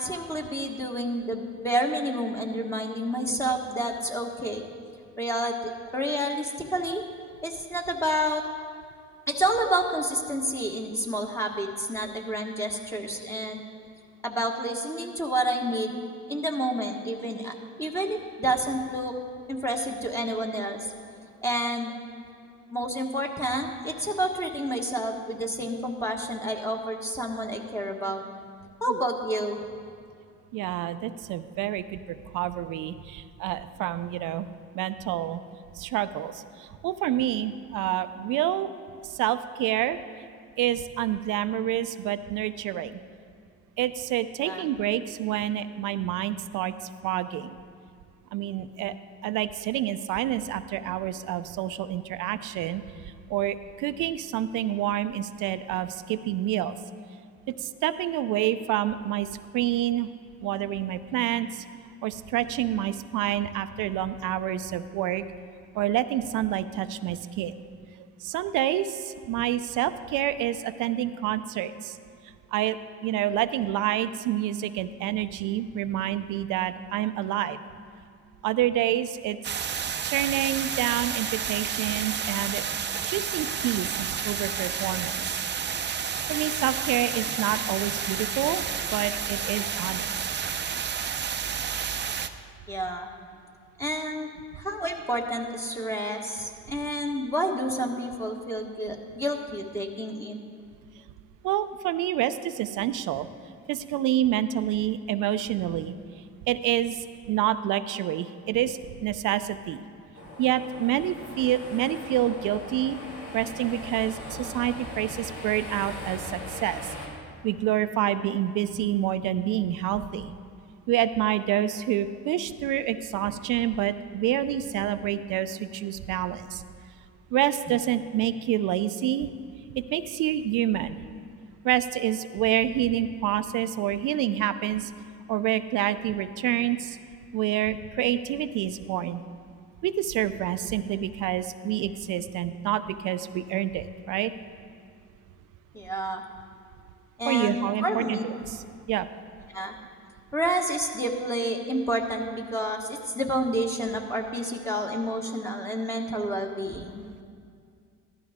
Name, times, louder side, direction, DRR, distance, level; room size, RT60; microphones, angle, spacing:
voice 1, 0.0-4.6 5.2-7.0 7.4-8.4 9.3-13.6 14.2-16.0 16.3-19.1 19.5-20.8 21.4-21.9 22.7-28.2 28.8-29.6 44.4-44.6 92.7-93.1 93.8-94.3 94.5-100.4 145.7-146.2 147.2-148.2 149.5-149.8 150.3-157.0, right 1 dB, 10° left, 2 dB, 1.4 m, -29 dB
voice 2, 30.5-35.4 35.8-38.7 39.0-40.0 40.6-43.0 43.8-46.7 47.0-47.6 48.3-48.9 49.2-56.8 57.6-59.3 59.5-60.1 60.4-61.6 62.0-65.2 65.7-67.5 68.0-72.0 72.5-72.8 73.0-77.6 78.4-79.6 80.0-82.6 83.1-85.5 86.3-88.6 88.9-90.3 101.4-103.3 103.7-105.9 106.5-109.8 110.4-113.0 113.3-116.9 117.4-120.3 120.9-126.6 127.3-129.3 129.8-131.0 131.6-134.9 135.3-137.0 137.3-139.2 139.8-144.3 147.3-148.4 148.9-149.1, right 12 dB, 90° right, 12 dB, 0.6 m, -28 dB
sound 1, 79.4-92.3, right 7 dB, 35° right, 0.6 m, -31 dB
sound 2, 110.1-117.1, left 1 dB, 85° left, 2.6 m, -40 dB
15.0 x 12.5 x 3.6 m, 2.3 s
cardioid pair, 90°, 30 cm